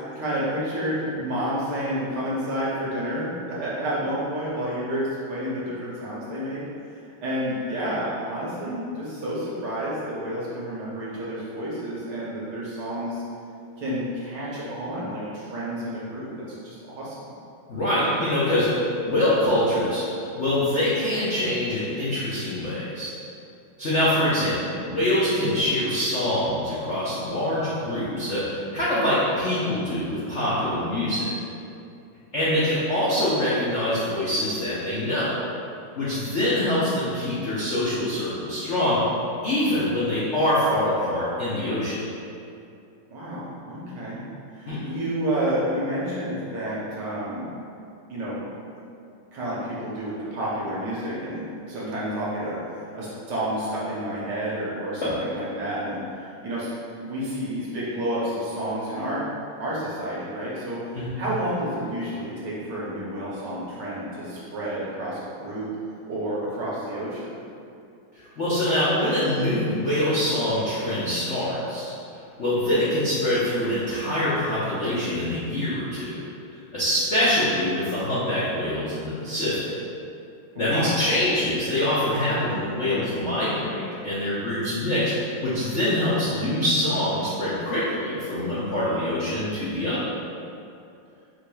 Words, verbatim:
kind of pictured mom saying, "Come inside for dinner," at at one point while you were explaining the different sounds they make. And yeah, honestly, just so surprised that whales can remember each other's voices and that their songs can catch on like trends in a group. That's just awesome. Right, you know, because whale cultures, well, they can change in interesting ways. So now, for example, whales can share songs across large groups, uh, kind of like people do with popular music. And they can also recognize voices that they know, which then helps them keep their social circles strong, even when they are far apart in the ocean. Wow. Okay. You uh, you mentioned that um, you know kind of like people do with the popular music, and sometimes I'll get a a song stuck in my head or or something like that, and you know s- we see these big blowups of songs in our our society, right? So how long does it usually take for a new whale song trend to spread across a group or across the ocean? Well, so now when a new whale song trend starts, well, then it can spread through an entire population in a year or two, especially with the humpback whales in the Pacific. Now, these Wow. changes, they often happen when whales migrate and their groups mix, which then helps new songs spread quickly from one part of the ocean to the other.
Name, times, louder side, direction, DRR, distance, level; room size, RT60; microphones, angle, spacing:
voice 1, 0.1-13.2 13.8-17.3 43.1-44.2 44.5-47.5 48.1-48.4 49.3-56.7 57.0-59.2 59.6-60.8 61.2-65.7 66.1-67.3 80.5-81.0, equal, 60° right, -7 dB, 1.3 m, -30 dB
voice 2, 17.7-20.0 20.3-23.1 23.8-31.3 32.3-35.4 36.0-39.0 39.4-42.0 44.7-44.8 55.0-55.1 60.9-61.1 68.1-71.9 72.4-76.2 76.7-79.7 80.5-85.1 85.4-90.0, left 1 dB, 75° left, -10 dB, 0.6 m, -24 dB
4.7 x 4.3 x 2.3 m, 2.6 s
omnidirectional pair, 2.4 m